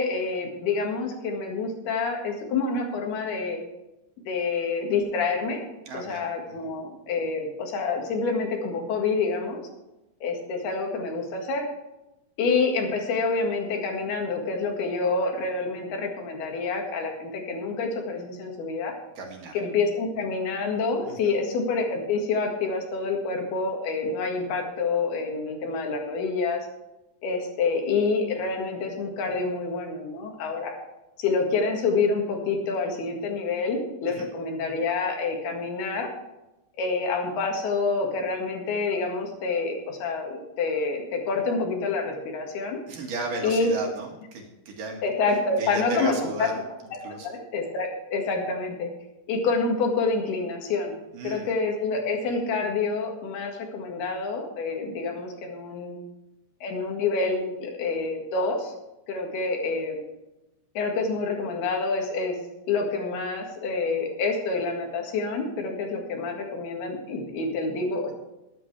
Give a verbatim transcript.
Eh, digamos que me gusta, es como una forma de de distraerme, o Ah, ya. sea, como, eh, o sea, simplemente como hobby, digamos, este, es algo que me gusta hacer. Y empecé, obviamente, caminando, que es lo que yo realmente recomendaría a la gente que nunca ha hecho ejercicio en su vida, que Caminar. empiecen caminando. Sí, Ujú. es súper ejercicio, activas todo el cuerpo, eh, no hay impacto en el tema de las rodillas, este, y realmente es un cardio muy bueno, ¿no? Ahora, si lo quieren subir un poquito al siguiente nivel, les Ujú. recomendaría, eh, caminar, eh, a un paso que realmente, digamos, te o sea, te te corte un poquito la respiración Ya a y velocidad, ¿no? Que que ya exacto, que ya para no te haga como sudar, incluso. Exac exactamente. Y con un poco de inclinación. Creo Mm. que es lo es el cardio más recomendado, eh, digamos que en un en un nivel, eh, dos, creo que, eh, creo que es muy recomendado, es es lo que más, eh, esto y la natación, creo que es lo que más recomiendan y y te digo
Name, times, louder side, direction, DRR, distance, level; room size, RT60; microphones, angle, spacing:
voice 1, 0.0-3.6 4.3-5.6 5.9-9.6 10.2-11.7 12.4-18.9 19.5-26.6 27.2-30.7 31.2-36.1 36.8-42.8 43.4-43.7 45.0-46.5 47.1-48.9 49.3-51.0 51.2-56.0 56.6-58.7 59.1-60.0 60.8-62.4 62.7-68.1, left 4 dB, 80° left, 2 dB, 3.9 m, -27 dB
voice 2, 5.9-6.2 19.2-19.5 21.0-21.3 34.1-34.3 42.9-45.0 45.6-46.5 47.0-47.3 51.1-51.5, right 3 dB, 60° right, 1 dB, 3.3 m, -34 dB
21.0 x 9.4 x 3.4 m, 0.96 s
omnidirectional pair, 4.5 m